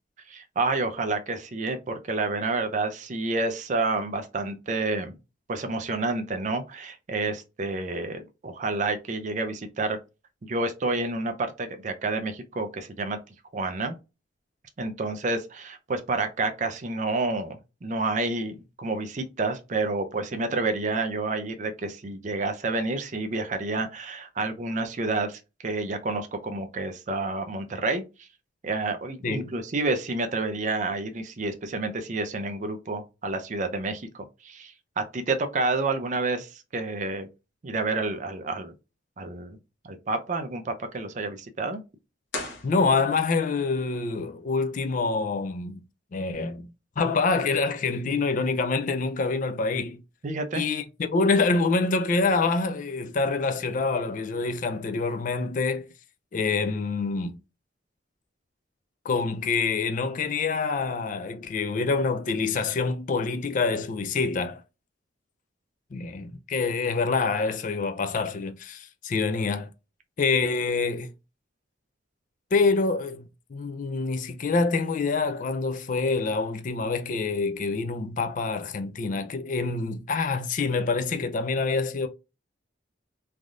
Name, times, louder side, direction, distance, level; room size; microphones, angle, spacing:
voice 1, 0.3-5.1 5.5-10.0 10.4-13.2 13.5-14.0 14.8-28.0 28.6-37.3 37.6-38.7 39.2-39.6 39.8-41.8 50.2-50.6, right 3 dB, 40° right, 0.5 m, -29 dB
voice 2, 29.2-29.5 42.6-45.8 46.1-46.7 47.0-50.0 50.5-55.9 56.3-57.4 59.0-64.6 65.9-69.7 70.2-71.1 72.5-73.2 73.5-82.1, left 4 dB, 45° left, 0.4 m, -26 dB
sound 1, 42.3-43.5, left 2 dB, 75° left, 0.9 m, -37 dB
3.3 x 2.6 x 2.3 m
head